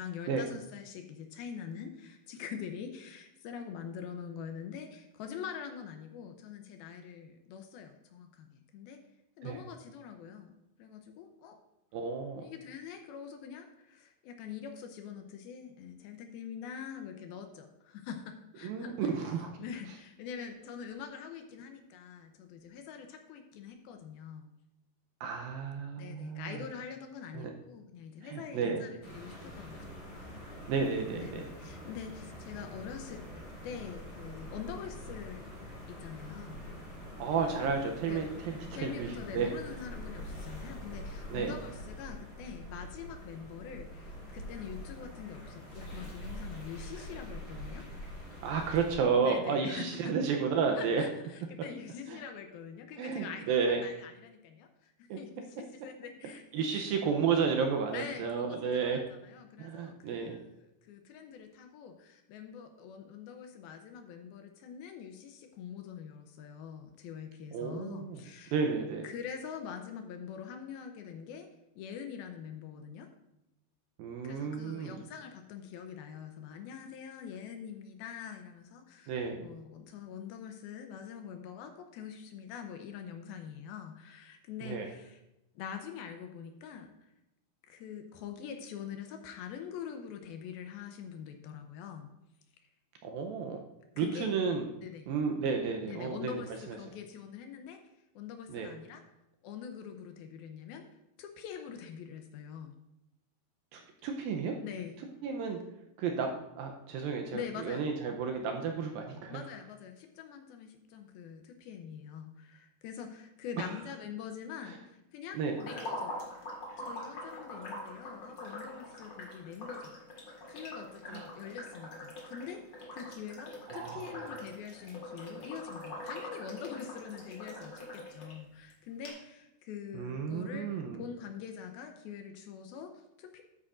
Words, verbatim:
열다섯 네. 살씩 이제 차이 나는 친구들이 쓰라고 만들어 놓은 거였는데 거짓말을 한 건 아니고 저는 제 나이를 넣었어요, 정확하게. 근데 네. 넘어가지더라고요. 그래 가지고 '어 이게 어. 되네?' 그러고서 그냥 약간 이력서 집어넣듯이 예 "잘 부탁드립니다." 하고 이렇게 넣었죠. 음. 네. 왜냐면 저는 음악을 하고 있긴 하니까 저도 이제 회사를 찾고 있기는 했거든요. 네네. 그러니까 아. 아이돌을 하려던 건 네. 아니었고 그냥 이제 회사에 네. 인사를 드리고 싶었던 거죠. 네. 네네네네. 근데 제가 어렸을 때 그 원더걸스 있잖아요. 아 잘 알죠. 텔 네. 미 텔 미 텔 미 부터 뮤직. 네 네. 모르는 사람분이 없으시잖아요. 근데 네. 원더걸스가 그때 마지막 멤버를 그때는 유튜브 같은 게 없었고 그런 동영상을 유씨씨라고 했거든요. 아 그렇죠. 아 네네. 유씨씨 세대시구나. 네. 그때 유씨씨라고 했거든요. 그러니까 제가 아이돌 나이가 네. 아니라니깐요. 유씨씨 세대 유씨씨 공모전 이런 거 네. 그런 거 많았죠. 진짜 네. 많았잖아요. 그래서 네. 그 그 트렌드를 타고 멤버 원 원더걸스 마지막 멤버를 찾는 유씨씨 공모전을 열었어요, 제이와이피에서. 오. 네네네. 그래서 마지막 멤버로 합류하게 된 게 예은이라는 멤버거든요. 그래서 그 음. 영상을 봤던 기억이 나요. 그래서 막 "안녕하세요. 예은입니다." 이러면서 네. 뭐 "저는 원더걸스 마지막 멤버가 꼭 되고 싶습니다." 뭐 이런 영상이에요. 근데 네. 나중에 알고 보니까 그 거기에 지원을 해서 다른 그룹으로 데뷔를 하신 분도 있더라고요. 어. 그게 루트는 네네. 음 네네네. 네네. 어 네네. 원더걸스 말씀하세요. 거기에 지원을 했는데 원더걸스가 네. 아니라 어느 그룹으로 데뷔를 했냐면 투피엠으로 데뷔를 했어요. 투 투피엠이요? 네. 투피엠은 그 남 아 죄송해요. 제가 네 그 맞아요. 연예인 잘 모르게 남자 그룹 아닌가요? 맞아요, 맞아요. 십 점 만점에 십 점 그 투피엠이에요. 그래서 그 남자 멤버지만 그냥 네. 낸 거죠. "저 이런 사람도 있는데요." 하고 원더걸스 거기에 낸 거죠. 기회가 어쨌든 열렸으니까. 근데 그 기회가 투피엠으로 데뷔할 수 있는 기회로 이어진 거예요. 당연히 원더걸스로는 데뷔할 수 없었겠죠. 근데 그거를 본 음. 관계자가 기회를 주어서 투피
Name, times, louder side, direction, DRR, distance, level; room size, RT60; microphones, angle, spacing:
voice 1, 0.0-9.0 9.4-10.5 10.8-11.6 12.4-19.3 19.6-24.5 26.0-30.4 31.2-33.2 33.6-35.4 35.9-36.7 37.4-37.7 38.0-38.4 38.7-47.8 49.2-50.2 50.8-56.4 56.7-56.9 57.3-57.4 57.9-68.6 69.0-71.5 71.8-73.1 74.2-85.2 85.6-86.9 87.7-92.1 94.0-94.3 94.8-95.1 95.8-97.8 98.2-99.0 99.4-100.8 101.2-102.7 104.6-105.0 107.3-107.9 109.3-116.3 116.8-120.0 120.5-122.6 122.9-133.4, left 7 dB, 80° left, 5 dB, 2.4 m, -44 dB
voice 2, 11.9-12.4 18.6-19.5 25.2-26.6 27.3-27.5 28.2-28.8 30.7-31.5 37.2-39.5 41.3-41.5 48.4-51.0 52.1-52.2 53.0-53.8 55.1-55.2 56.5-59.0 59.6-60.4 67.5-68.2 68.5-69.1 74.0-75.0 79.1-79.4 84.6-84.9 93.0-93.6 94.0-94.7 95.1-96.3 98.5-98.7 103.7-104.6 105.2-105.6 106.0-109.4 113.6-113.7 115.3-115.5 121.1-121.3 123.7-124.3 129.9-131.0, right 5 dB, 80° right, 3 dB, 2.2 m, -32 dB
sound 1, 29.0-48.9, equal, 25° left, 2.5 m, -45 dB
sound 2, 115.6-128.3 128.7-128.8 129.0-129.1, left 1 dB, 45° left, 2.0 m, -44 dB
12.5 x 8.9 x 2.5 m, 0.90 s
omnidirectional pair, 4.7 m